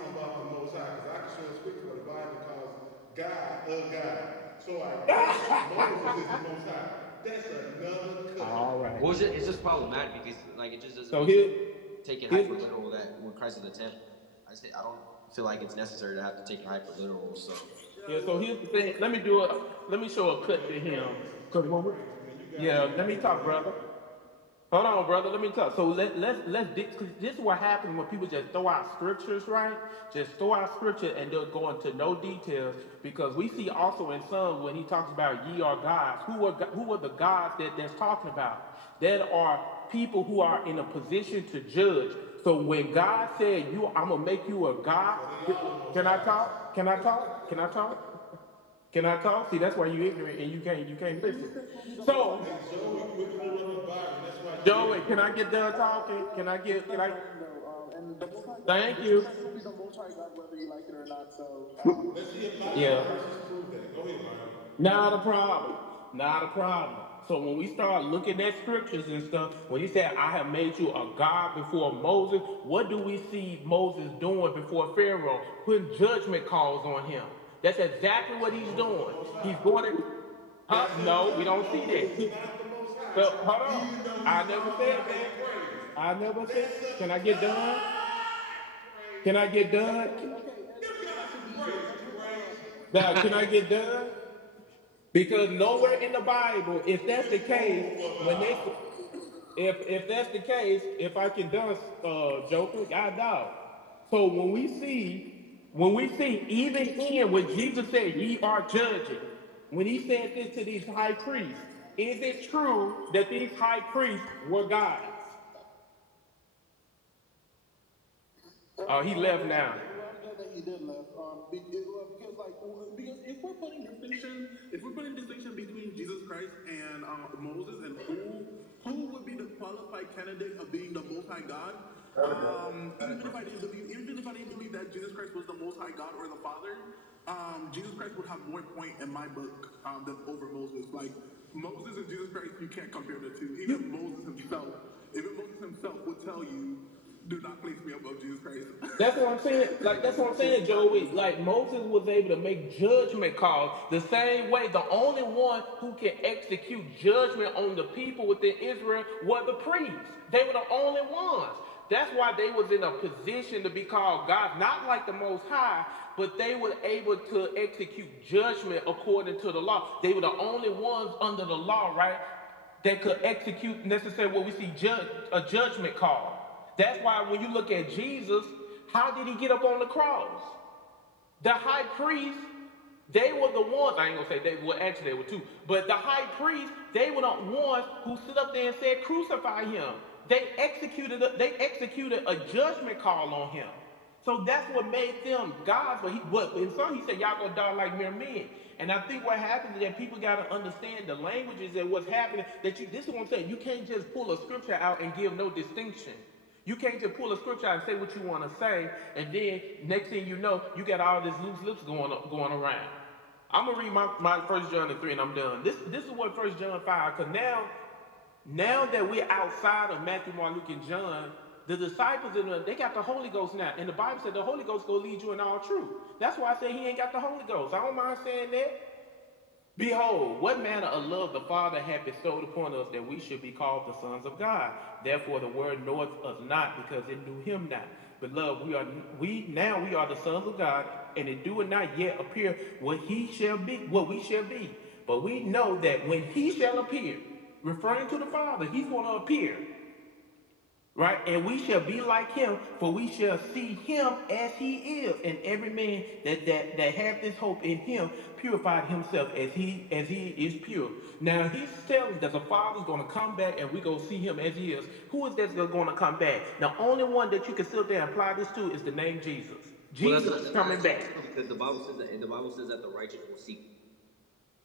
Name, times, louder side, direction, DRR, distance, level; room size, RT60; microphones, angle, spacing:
voice 1, 0.0-2.8 3.1-6.9 7.2-9.5 20.4-23.5 45.2-46.3 47.0-47.7 52.4-55.1 62.1-64.5 78.5-79.6 80.7-83.2 83.7-85.9 86.5-89.5 90.8-92.6 97.1-98.7, right 1 dB, 40° right, -3 dB, 5.3 m, -37 dB
voice 2, 5.1-6.4 8.4-9.0 11.1-11.5 12.3-12.5 18.1-19.6 19.9-21.1 21.5-21.9 22.6-23.7 24.7-32.7 33.0-39.6 39.9-42.1 42.4-45.3 45.9-47.9 48.9-51.3 52.1-52.4 54.6-57.1 58.7-59.2 61.8-61.9 62.7-63.0 64.8-65.8 66.1-77.3 77.6-79.1 79.4-80.0 80.7-82.3 83.2-83.9 84.3-85.3 86.0-86.7 87.0-87.8 89.2-90.1 92.9-94.1 95.1-97.8 98.2-98.6 99.6-103.5 104.1-105.2 105.7-109.3 109.7-111.5 112.0-115.1 118.9-119.8 143.7-143.8 149.0-160.0 160.3-172.2 172.8-176.4 176.8-178.5 178.9-180.4 181.4-182.4 183.1-190.0 190.3-193.8 194.2-198.5 198.8-206.2 206.7-212.9 213.5-217.7 218.5-221.3 221.7-225.9 226.2-228.7 229.8-234.7 235.0-237.9 238.2-244.7 245.1-247.2 247.6-249.6 251.0-269.6 269.9-271.1, left 3 dB, 25° left, 3 dB, 0.9 m, -29 dB
voice 3, 9.0-11.3 12.0-13.9 14.5-15.0 15.3-17.7 93.1-93.2 132.1-132.5 133.0-133.3 270.0-270.8 271.1-273.6, right 3 dB, 80° right, 7 dB, 1.6 m, -33 dB
voice 4, 17.3-19.1 50.0-50.4 51.0-54.0 55.7-62.0 62.6-63.4 89.9-93.0 94.9-95.0 95.7-96.0 96.9-97.3 98.0-98.1 98.7-99.7 102.0-102.9 103.9-104.1 104.6-104.8 105.7-105.8 106.6-107.0 107.3-107.4 107.8-108.0 109.6-109.8 110.7-112.7 113.0-113.1 114.3-114.4 114.8-114.9 115.5-115.6 118.4-149.2 149.5-150.1 150.4-151.2, left 1 dB, 10° left, -1 dB, 3.1 m, -42 dB
29.5 x 19.0 x 9.5 m, 2.1 s
head